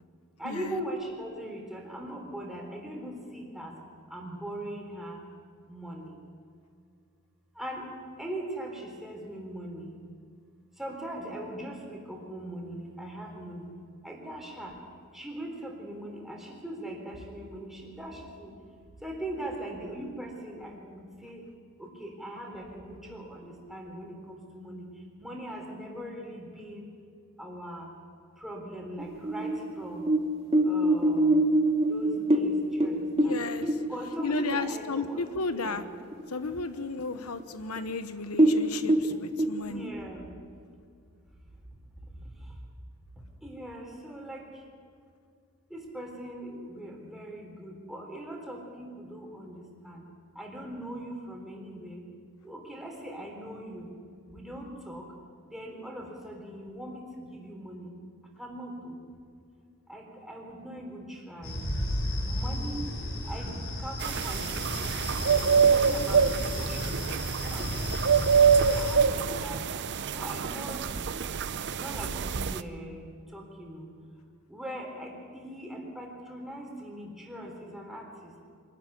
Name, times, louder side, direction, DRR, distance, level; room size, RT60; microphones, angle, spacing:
voice 1, 0.4-3.7 4.1-5.2 5.7-6.1 7.6-7.9 8.2-9.9 10.8-13.6 14.0-14.7 15.1-18.5 19.0-21.4 21.8-24.8 25.2-26.9 27.4-27.9 28.4-30.1 30.6-31.4 31.9-33.4 33.9-35.8 39.6-40.3 43.4-44.4 45.7-50.0 50.4-52.0 52.4-53.9 54.3-55.0 55.5-57.0 57.3-57.9 58.4-59.0 59.9-61.6 62.2-62.9 63.2-63.5 63.8-64.9 65.7-67.9 68.1-68.2 68.8-69.7 70.1-71.0 71.8-73.0 73.3-73.9 74.5-78.3, right 1 dB, ahead, 0 dB, 3.9 m, -40 dB
sound 1, 29.0-34.8 35.2-35.3 35.7-36.2 36.6-36.7 37.4-37.5 37.8-37.9 38.3-39.5, right 1 dB, 25° right, 2.1 m, -25 dB
voice 2, 33.2-33.7 34.2-35.8 36.3-39.9, left 3 dB, 85° left, 10 dB, 1.0 m, -33 dB
sound 2, 61.4-69.0, left 1 dB, 65° left, 5.8 m, -33 dB
sound 3, 64.0-72.6, right 6 dB, 55° right, 0.6 m, -26 dB
24.5 x 13.0 x 9.8 m, 2.2 s
head